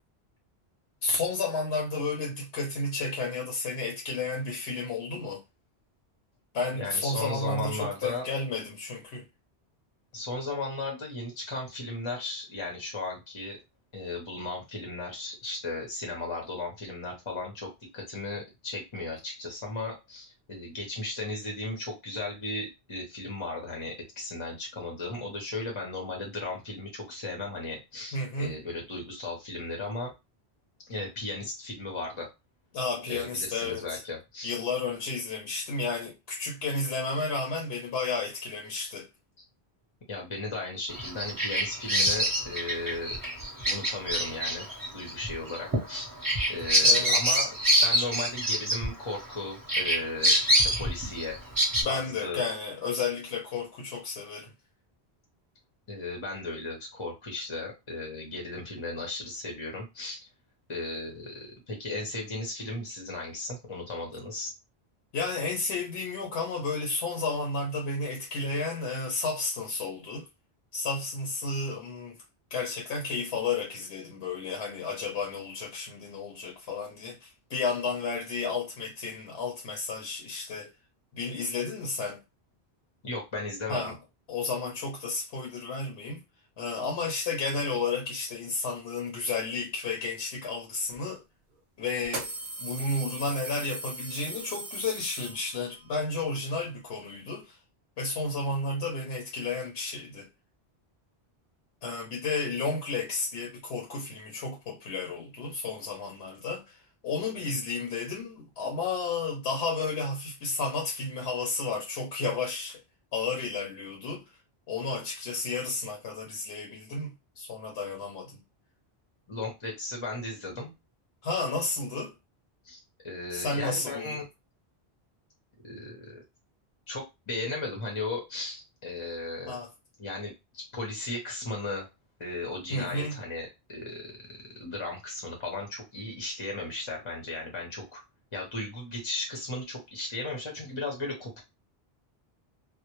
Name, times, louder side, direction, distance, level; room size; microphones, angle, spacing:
voice 1, 1.0-5.4 6.5-9.2 28.1-28.5 32.7-34.0 34.4-39.1 46.8-47.4 51.8-54.5 65.1-70.3 70.7-72.2 72.5-80.7 81.1-82.2 83.7-84.0 84.3-86.2 86.6-91.2 91.8-92.3 92.6-97.6 98.0-100.3 101.8-106.8 107.0-112.8 113.1-114.2 114.7-118.4 121.2-122.1 123.3-124.2 129.5-129.7 132.7-133.2, left 3 dB, 80° left, 0.8 m, -32 dB
voice 2, 6.8-8.3 10.1-13.6 13.9-30.1 30.9-32.3 33.1-34.6 40.1-43.2 43.7-44.6 44.9-46.2 46.5-47.5 47.8-51.4 51.9-52.4 55.9-60.2 60.7-64.5 83.0-83.9 119.3-120.7 122.6-124.2 125.6-126.2 126.9-129.5 130.0-131.9 132.2-134.0 134.6-138.0 138.3-141.4, left 2 dB, 35° left, 0.6 m, -36 dB
Bird vocalization bird call bird song, 40.9-49.3 49.7-51.8, equal, 25° right, 0.7 m, -26 dB
sound 1, 90.9-91.0 92.0-95.8, right 2 dB, 55° right, 0.7 m, -38 dB
2.1 x 2.0 x 2.9 m
omnidirectional pair, 1.1 m